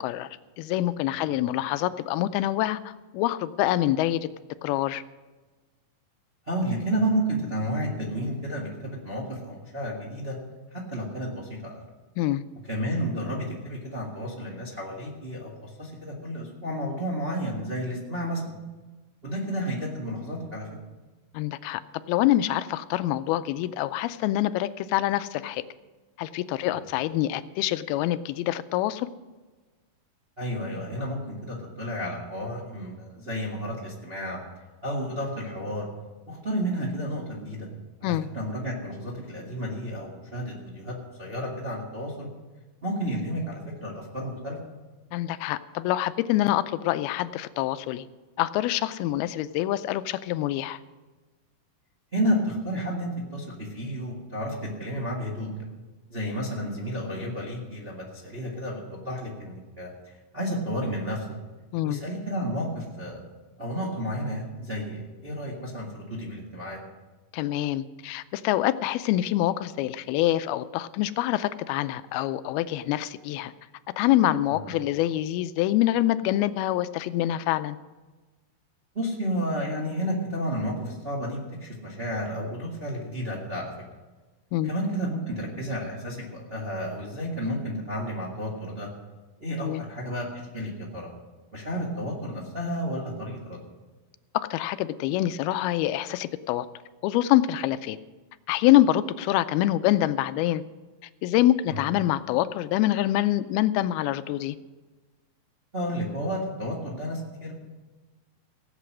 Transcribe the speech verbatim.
تتكرر، إزاي ممكن أخلّي الملاحظات تبقى متنوعة وأخرج بقى من دايرة التكرار؟ آه، هي هنا بقى ممكن تتنوعي التدوين كده بكتابة مواقف أو مشاعر جديدة حتى لو كانت بسيطة أوي، إمم، وكمان جربي تكتبي كده عن تواصل الناس حواليكي أو خصصي كده كل أسبوع موضوع معين زي الاستماع مثلا، وده كده هيجدد ملاحظاتك على فكرة. عندك حق. طب لو أنا مش عارفة أختار موضوع جديد أو حاسة إن أنا باركّز على نفس الحاجة، هل في طريقة تساعدني أكتشف جوانب جديدة في التواصل؟ أيوه أيوه، هنا ممكن كده تطلعي على قوائم زي مهارات الاستماع أو إدارة الحوار، واختاري منها كده نقطة جديدة. على إمم، فكرة مراجعة ملاحظاتك القديمة دي أو مشاهدة فيديوهات قصيرة كده عن التواصل ممكن يلهمك على فكرة لأفكار مختلفة. عندك حق. طب لو حبيت إن أنا أطلب رأي حد في تواصلي، أختار الشخص المناسب إزاي وأسأله بشكل مريح؟ هنا بتختاري حد أنتِ بتثقي فيه وبتعرفي تتكلمي معاه بهدوء كده، زي مثلًا زميلة قريبة ليكِ لمّا تسأليها كده بتوضح لِك إنِّك آه، عايزة تطوّري من نفسِك، إمم، واسأليه كده عن موقف آه، أو نقطة معينة يعني، زي إيه رأيِك مثلًا في ردودي بالاجتماعات؟ تمام. بس أوقات باحس إن في مواقف زي الخلاف أو الضغط مش باعرف أكتب عنها أو أواجه نفسي بيها، أتعامل مع المواقف اللي زي دي إزاي من غير ما أتجنبها وأستفيد منها فعلًا؟ بُصّي، هو يعني هنا الكتابة عن المواقف الصعبة دي بتكشف مشاعر أو ردود فعل جديدة كده على فكرة، إمم، كمان كده ممكن تركّزي على إحساسِك وقتها أو إزاي كان ممكن تتعاملي مع التوتر ده، إيه تمام. أكتر حاجة بقى بتشغلِك يا ترى، مشاعر التوتر نفسها والّا طريقة ردِّك؟ أكتر حاجة بتضايقني صراحة هي إحساسي بالتوتر، خصوصًا في الخلافات. أحيانًا بارُد بسرعة كمان وباندم بعدين. إزاي ممكن إمم. أتعامل مع التوتر ده من غير ما أن ما أندم على ردودي؟ هاقول لِك، هو وقت التوتر ده ناس كتير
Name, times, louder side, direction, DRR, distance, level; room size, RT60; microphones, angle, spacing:
voice 1, 0.0-4.3 4.6-5.0 12.2-12.4 21.3-21.8 22.1-25.6 26.2-29.1 38.0-38.3 45.1-48.1 48.4-50.8 61.7-62.0 67.3-73.5 74.0-77.8 84.5-84.7 89.6-89.8 94.3-96.7 97.0-98.0 98.5-100.6 101.2-104.6, left 14 dB, 85° left, 14 dB, 2.5 m, -25 dB
voice 2, 6.5-10.4 10.7-11.8 12.7-18.4 19.2-20.7 26.6-26.8 30.4-34.4 34.8-35.9 36.3-37.7 38.0-42.3 42.8-44.6 52.1-55.5 56.1-61.3 61.8-63.2 63.6-66.8 78.9-83.7 84.6-88.9 89.4-91.1 91.5-93.6 101.7-101.8 105.7-107.5, equal, 30° right, -3 dB, 1.2 m, -31 dB
17.0 x 8.5 x 6.1 m, 1.3 s
omnidirectional pair, 4.4 m